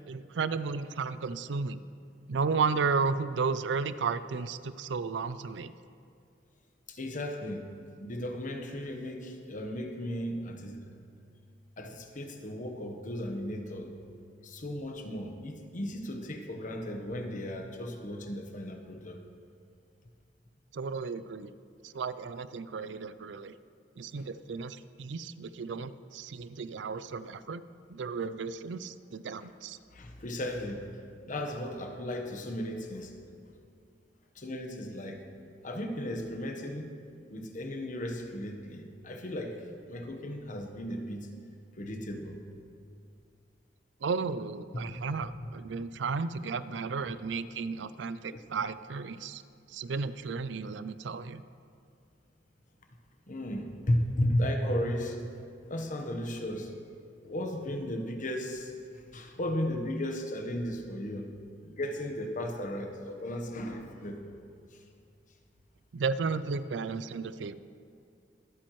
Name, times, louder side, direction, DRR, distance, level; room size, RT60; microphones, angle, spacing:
voice 1, 0.1-1.8 2.3-5.7 20.7-21.5 21.8-23.5 24.0-27.6 27.9-29.8 44.0-49.4 49.7-51.4 65.9-67.6, right 5 dB, 80° right, 14 dB, 0.4 m, -33 dB
voice 2, 6.9-7.7 8.0-10.8 11.8-13.9 14.4-19.2 29.9-30.9 31.3-33.1 34.3-35.2 35.6-36.9 37.3-39.6 39.8-41.3 41.8-42.4 44.7-44.9 45.4-45.5 53.3-56.7 57.2-61.3 61.6-64.4, left 1 dB, 45° left, 4 dB, 1.1 m, -35 dB
23.5 x 8.6 x 3.1 m, 2.4 s
head